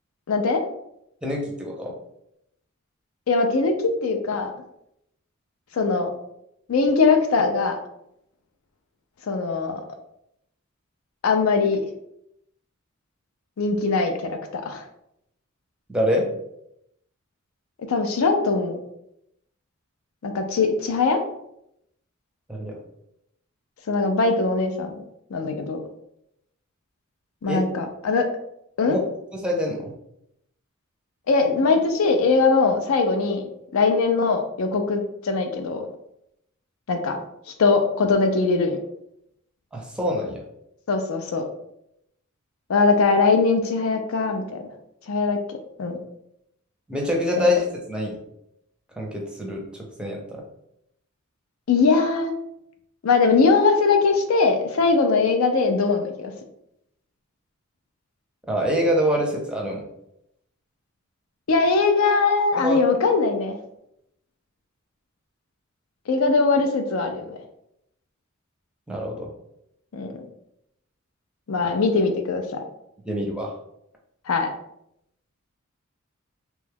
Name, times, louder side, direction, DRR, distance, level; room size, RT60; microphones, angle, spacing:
voice 1, 0.3-0.6 3.3-4.5 5.7-6.1 6.7-7.8 9.2-9.8 11.2-11.8 13.6-14.8 17.9-18.8 20.2-21.2 23.9-25.0 25.3-25.8 27.4-28.3 28.8-29.0 31.3-33.5 33.7-35.9 36.9-37.2 37.6-38.8 40.9-41.4 42.7-44.6 45.1-46.0 47.4-47.5 51.7-52.3 53.0-56.3 61.5-63.6 66.1-67.4 69.9-70.2 71.5-72.6 74.3-74.5, left 4 dB, 85° left, 5 dB, 0.5 m, -21 dB
voice 2, 1.2-1.9 15.9-16.3 22.5-22.7 27.5-27.6 28.9-29.0 29.4-29.9 39.7-40.4 46.9-48.2 49.0-50.4 58.5-59.8 62.5-62.8 68.9-69.3 73.0-73.5, left 1 dB, 5° right, -1 dB, 0.5 m, -25 dB
3.0 x 2.3 x 3.3 m, 0.78 s
head